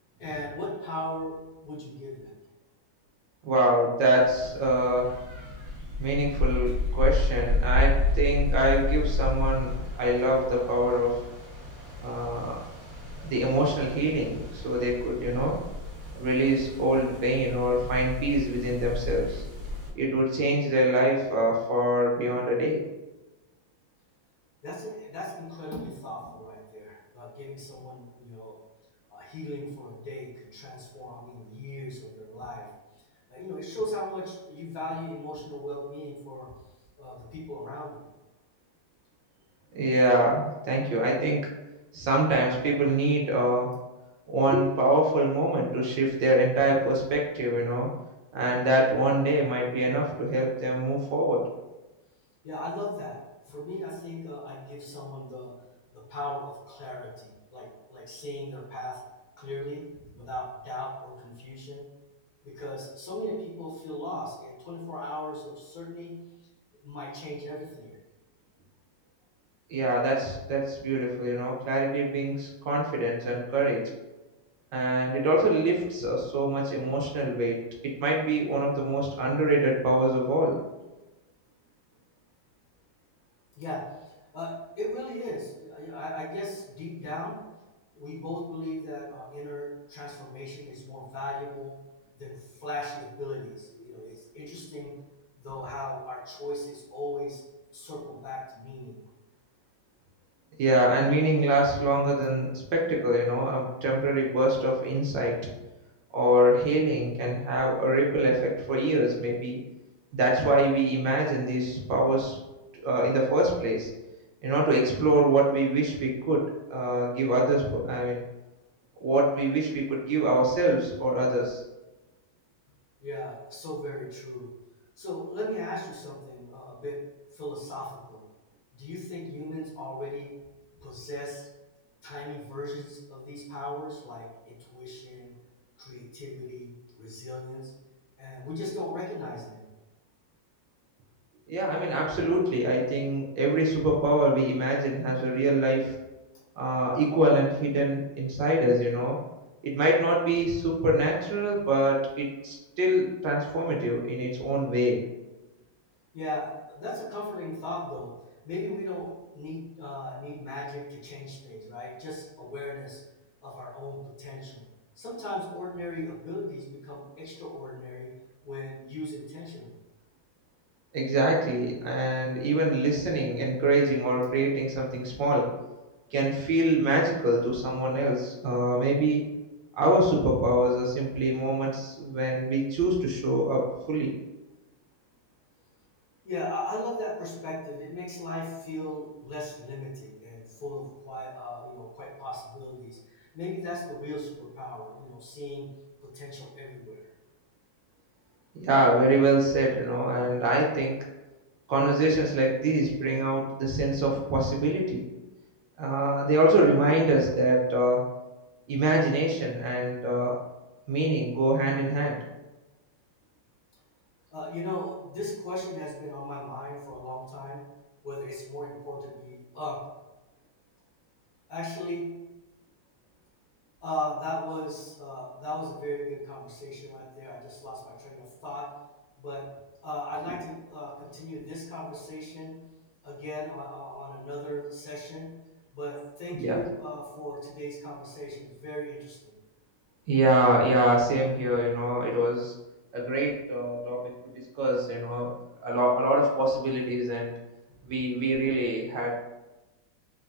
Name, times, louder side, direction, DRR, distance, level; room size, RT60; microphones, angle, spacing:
voice 1, 0.2-1.3 1.6-2.3 24.6-28.6 29.1-32.7 33.3-36.5 37.0-38.0 52.4-55.5 55.9-59.0 59.4-59.8 60.1-61.8 62.4-66.1 66.8-67.9 83.5-87.4 88.0-91.7 92.2-94.9 95.4-97.4 97.7-99.0 123.0-124.5 125.0-127.0 127.3-128.2 128.7-130.3 130.8-131.4 132.0-135.3 135.8-137.7 138.2-139.6 156.1-158.1 158.4-163.0 163.4-164.6 164.9-168.1 168.4-169.7 186.2-195.7 196.0-197.1 214.3-217.6 218.0-219.8 221.5-222.1 223.8-228.7 229.2-229.4 229.8-232.6 233.0-235.3 235.7-239.3, left 1 dB, 50° left, -6 dB, 1.7 m, -37 dB
voice 2, 3.4-5.2 6.0-11.2 12.0-12.6 13.2-15.6 16.1-19.4 19.9-22.8 39.7-41.4 41.9-43.7 44.3-47.9 48.3-51.4 69.7-73.8 74.7-77.6 77.8-80.6 100.6-105.4 106.1-109.6 110.1-112.4 112.8-113.9 114.4-116.4 116.7-118.2 119.0-121.6 141.5-145.9 146.6-149.2 149.6-155.0 170.9-175.5 176.1-179.3 179.8-184.1 198.5-201.0 201.7-205.0 205.8-208.1 208.7-210.4 210.9-212.2 236.4-236.6 240.1-242.5 242.9-245.3 245.6-247.3 247.8-249.2, right 1 dB, 70° right, -1 dB, 1.3 m, -25 dB
sound 1, 4.2-19.9, left 2 dB, 35° right, 1.5 m, -30 dB
3.9 x 3.5 x 2.7 m, 1.1 s
omnidirectional pair, 2.3 m